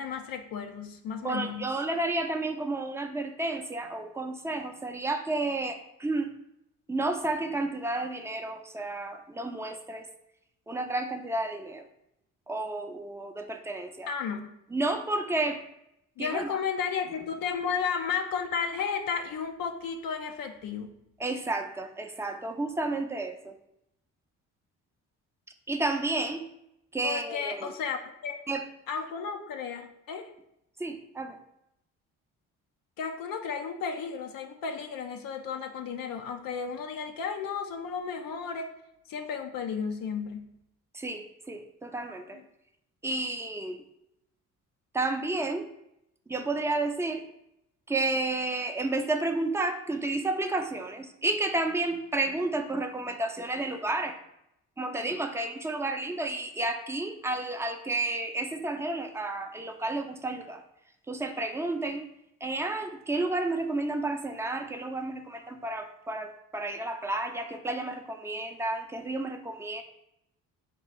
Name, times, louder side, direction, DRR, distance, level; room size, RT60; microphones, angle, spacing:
voice 1, 0.0-1.7 14.1-14.6 16.2-20.9 27.0-28.4 28.9-30.3 33.0-38.7 39.1-40.5 42.3-42.4, left 6 dB, 65° left, 5 dB, 0.6 m, -33 dB
voice 2, 1.2-6.3 6.9-10.1 10.7-11.9 12.5-14.1 14.7-15.6 16.2-16.6 21.2-23.5 25.7-26.4 26.9-27.7 28.5-28.6 30.8-31.4 40.9-42.4 43.0-43.8 44.9-45.7 46.3-47.2 47.9-54.2 54.8-60.6 61.1-62.1 62.4-69.8, right 2 dB, 5° right, 5 dB, 0.5 m, -31 dB
4.7 x 2.4 x 4.0 m, 0.83 s
supercardioid pair, 60°, 37 cm